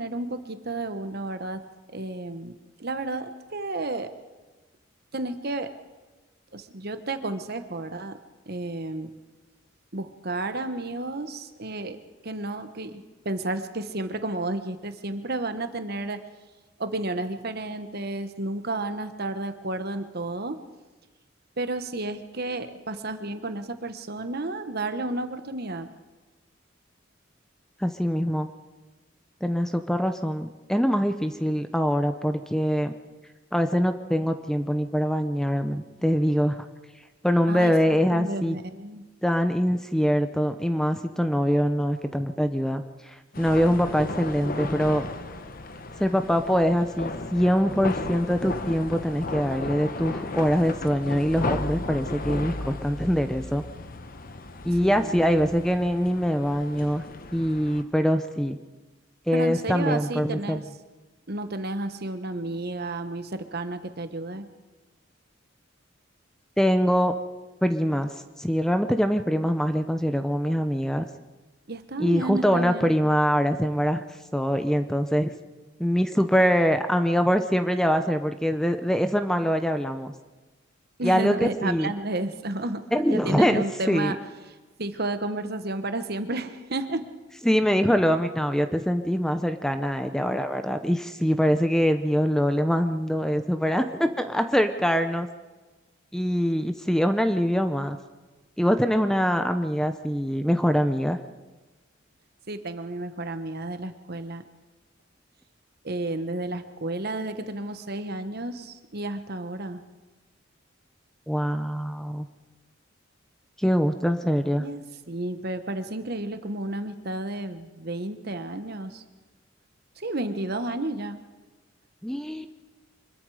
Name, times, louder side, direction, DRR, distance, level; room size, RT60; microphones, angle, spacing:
voice 1, 0.0-1.6 1.9-2.5 2.8-4.1 5.1-5.7 6.5-8.2 8.5-9.1 9.9-12.0 12.2-16.2 16.8-20.6 21.6-25.9 37.5-39.1 54.8-55.2 59.3-60.6 61.3-64.5 71.7-72.9 81.0-84.2 84.8-87.1 102.5-104.4 105.8-109.8 114.6-119.0 120.0-121.2, right 2 dB, 55° right, 9 dB, 1.3 m, -32 dB
voice 2, 27.8-28.5 29.4-32.9 33.5-36.6 37.2-38.6 39.2-45.1 46.0-53.6 54.6-57.0 57.3-58.6 59.3-60.6 66.6-67.1 67.6-71.0 72.0-74.0 74.3-75.3 75.8-80.1 81.0-81.9 82.9-84.2 87.4-95.3 96.1-98.0 98.6-101.2 111.3-112.3 113.6-114.6 122.0-122.5, equal, 5° left, 8 dB, 0.7 m, -24 dB
sound 1, 43.3-57.8, left 2 dB, 45° left, 1.1 m, -35 dB
25.0 x 21.5 x 5.0 m, 1.2 s
head